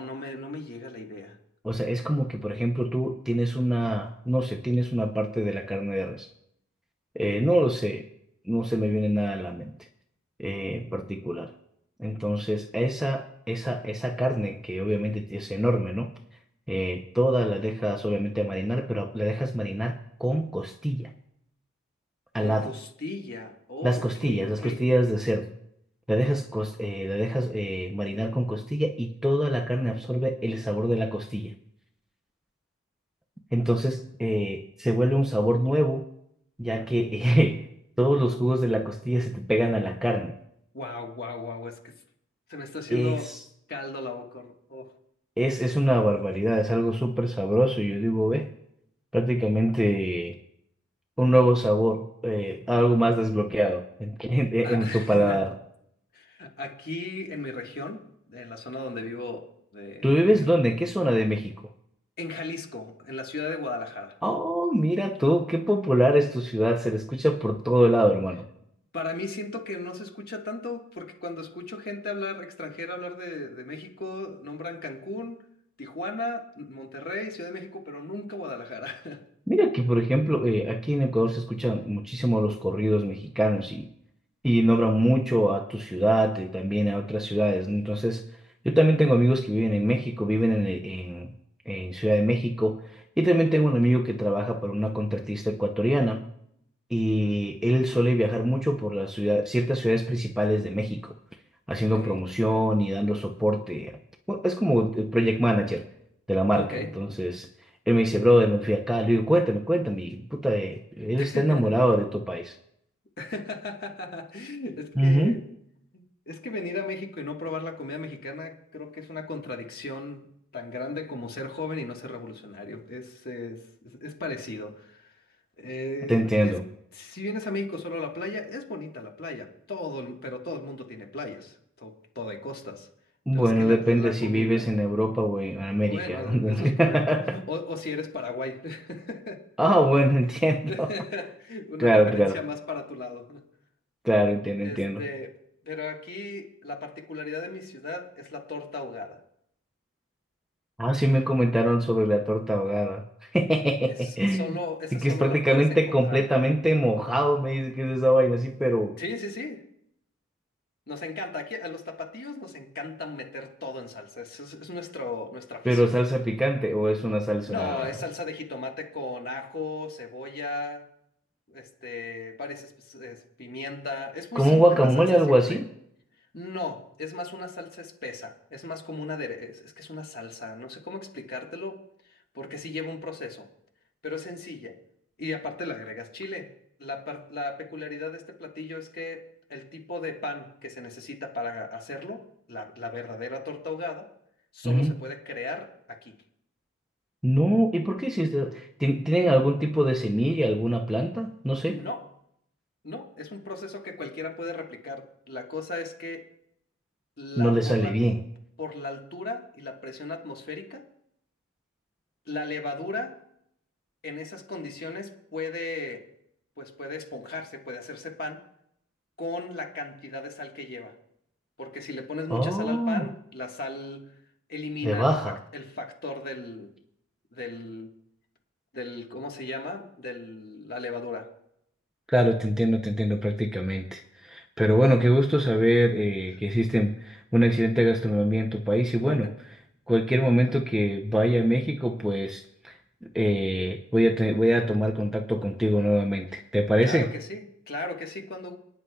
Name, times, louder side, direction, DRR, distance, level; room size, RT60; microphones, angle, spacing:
voice 1, 0.0-1.4 22.4-24.8 40.7-41.9 42.5-43.3 43.7-44.9 54.6-55.5 56.1-58.0 58.3-59.5 59.7-60.4 62.2-64.2 68.9-75.4 75.8-79.2 97.2-97.4 101.9-102.2 106.5-106.9 111.2-111.7 113.2-115.4 115.9-125.1 125.6-126.6 126.9-132.9 133.3-134.7 135.8-137.0 137.3-139.4 140.7-143.4 144.6-145.4 145.6-149.2 153.9-156.2 159.0-159.6 160.9-166.0 167.5-170.9 171.5-175.6 176.3-181.8 182.3-183.5 184.0-184.8 185.2-186.5 186.8-194.1 194.5-196.1 201.7-202.0 202.8-206.2 207.2-208.0 208.6-210.8 212.3-213.2 214.0-216.0 216.6-218.4 219.2-220.9 221.6-224.2 224.5-226.7 227.3-227.9 228.7-231.3 239.1-239.3 246.8-248.6, left 3 dB, 45° left, 2 dB, 1.5 m, -36 dB
voice 2, 1.6-6.3 7.2-8.0 8.5-9.7 10.4-11.5 12.0-16.1 16.7-21.1 22.3-22.7 23.8-25.5 26.1-31.5 33.5-36.0 36.6-37.6 38.0-40.3 42.9-43.4 45.4-48.5 49.1-50.3 51.2-55.5 60.0-61.6 64.2-68.5 79.5-83.9 84.4-88.2 88.6-91.3 91.7-92.8 93.2-96.2 96.9-101.1 101.7-104.0 104.3-105.8 106.3-107.5 107.9-112.5 115.0-115.4 126.1-126.6 133.3-137.4 139.6-140.9 141.8-142.4 144.0-145.0 150.8-153.0 153.3-154.5 154.9-159.0 165.6-167.9 174.4-175.6 194.6-194.9 197.2-201.8 207.4-208.2 222.3-223.1 224.8-225.4 232.1-239.3 239.9-242.7 243.0-247.1, equal, ahead, 2 dB, 0.6 m, -24 dB
27.0 x 9.9 x 2.3 m, 0.73 s
head